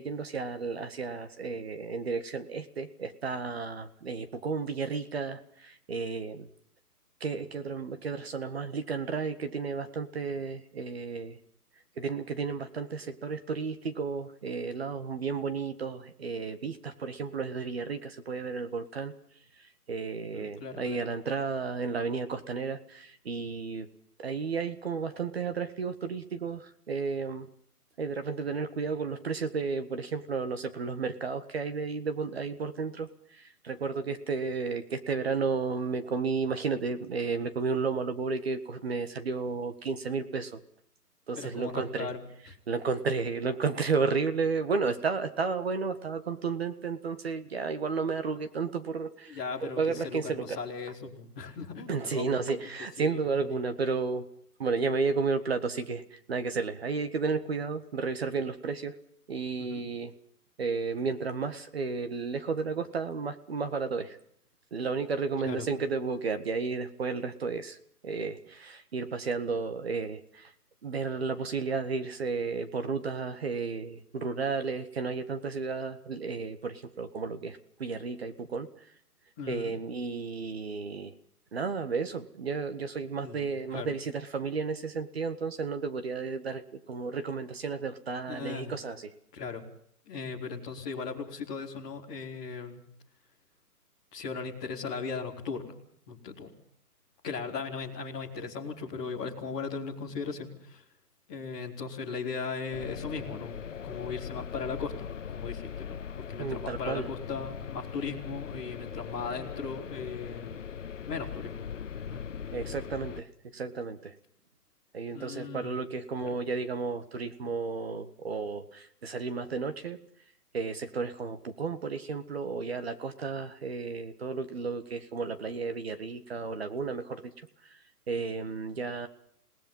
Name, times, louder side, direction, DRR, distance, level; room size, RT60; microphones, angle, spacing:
voice 1, 0.0-6.5 7.2-11.4 12.0-19.1 19.6-23.9 24.2-27.5 28.0-40.6 41.3-42.1 42.7-50.6 51.9-54.3 54.6-59.0 59.3-60.1 60.6-64.2 64.7-67.8 68.0-70.5 70.8-78.7 79.5-81.1 81.5-89.1 106.4-107.1 112.5-114.1 114.9-120.0 120.5-127.8 128.1-129.1, right 4 dB, 40° right, 10 dB, 1.6 m, -33 dB
voice 2, 20.3-21.0 41.3-42.2 49.3-52.6 53.0-53.2 53.4-53.6 59.6-59.8 65.4-65.7 79.4-79.7 83.2-83.4 83.7-83.9 88.3-88.7 89.3-89.6 90.0-92.8 94.1-95.8 96.1-96.5 97.2-100.8 101.3-110.5 111.1-111.5 112.1-112.2 115.1-115.8 116.2-116.3, left 5 dB, 5° left, -5 dB, 0.9 m, -38 dB
sound 1, 102.7-113.2, left 7 dB, 50° left, 0.9 m, -40 dB
29.0 x 19.0 x 5.5 m, 0.68 s
hypercardioid pair, 170°, 47 cm